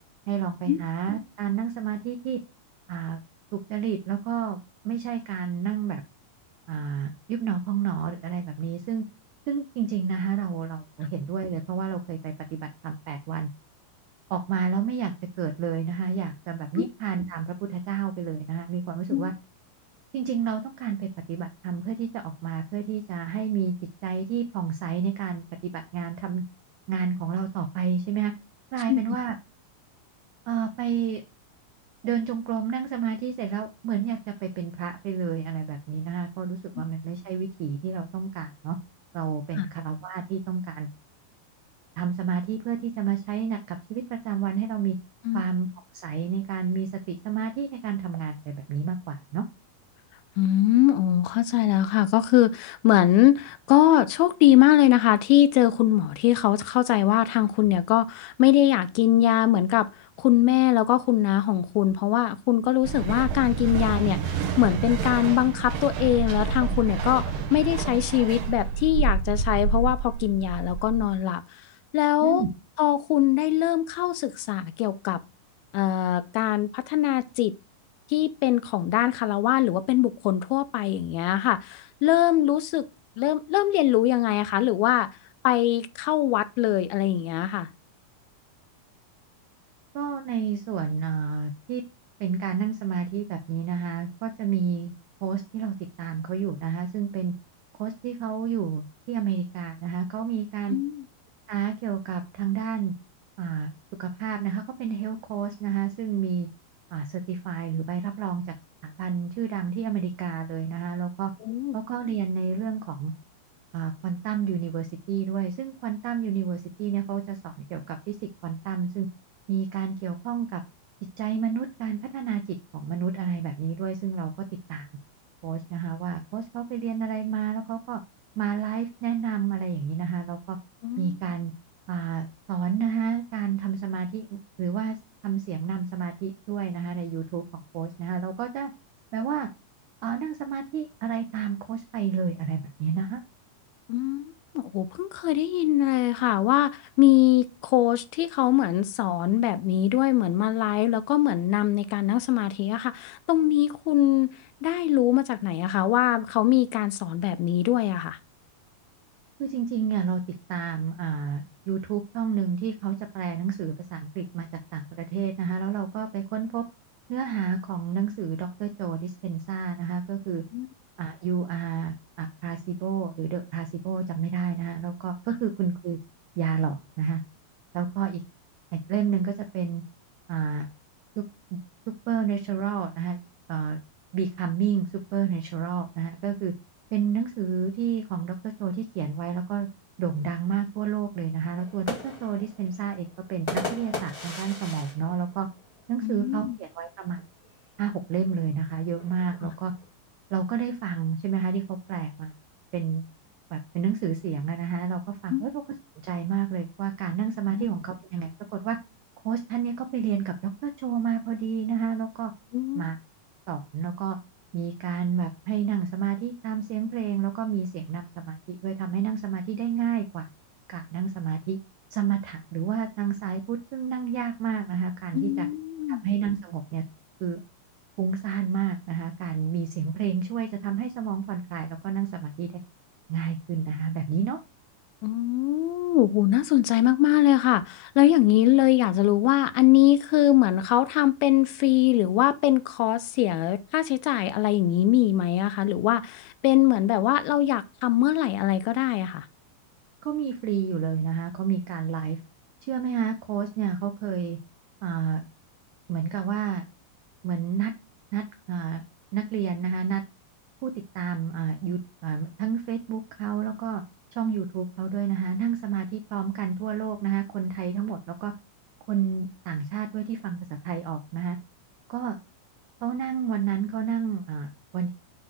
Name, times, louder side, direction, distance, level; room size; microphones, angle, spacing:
voice 1, 0.3-2.4 2.9-3.2 3.5-4.6 4.9-6.0 6.7-9.1 9.5-13.5 14.3-19.3 20.1-23.7 24.0-26.4 26.9-28.3 28.7-29.4 30.5-31.2 32.0-38.8 39.1-40.9 42.0-45.0 45.3-45.7 45.9-49.4 72.2-72.5 90.0-91.8 92.2-94.9 95.2-97.3 97.8-100.8 101.5-102.9 103.4-103.7 104.0-106.5 106.9-108.4 108.8-111.3 111.7-113.1 113.7-118.2 118.4-119.1 119.5-120.6 121.2-122.4 122.7-124.9 125.4-128.0 128.4-130.6 131.0-131.5 131.9-135.0 135.2-138.7 139.1-139.5 140.0-143.2 159.4-160.2 160.5-166.7 167.1-170.4 171.0-176.0 176.4-177.2 177.7-178.2 178.7-179.8 180.3-180.7 181.2-181.3 181.5-181.6 182.1-183.2 183.5-183.8 184.1-186.5 186.9-189.7 190.0-195.5 195.9-197.2 197.8-199.7 200.3-202.3 202.7-203.0 203.5-205.6 206.0-208.8 209.3-212.3 212.8-213.0 213.5-214.2 214.5-220.3 220.7-221.6 221.9-225.5 225.9-226.8 227.2-227.4 228.0-232.5 233.1-234.4 250.0-252.2 252.7-254.4 254.8-255.2 255.9-256.7 257.2-257.7 258.1-258.8 259.1-260.0 260.6-263.8 264.2-268.3 268.9-270.4 270.6-271.4 271.9-272.2 272.8-274.9, right 7 dB, 90° right, 1.7 m, -29 dB
voice 2, 50.4-59.9 60.2-71.4 71.9-72.5 72.8-75.2 75.7-77.5 78.1-82.9 83.2-85.1 85.4-87.7 100.7-101.0 111.5-111.8 130.8-131.1 143.9-154.3 154.6-158.2 170.5-170.7 196.0-196.6 205.3-205.4 207.5-207.6 212.5-212.9 225.1-226.0 235.0-249.3, left 15 dB, 85° left, 2.4 m, -22 dB
sound 1, 62.8-71.1, right 5 dB, 75° right, 2.4 m, -28 dB
sound 2, 191.6-196.2 196.6-196.7 197.0-197.5 198.3-199.8, left 2 dB, 25° left, 1.2 m, -37 dB
7.9 x 3.2 x 5.9 m
omnidirectional pair, 4.3 m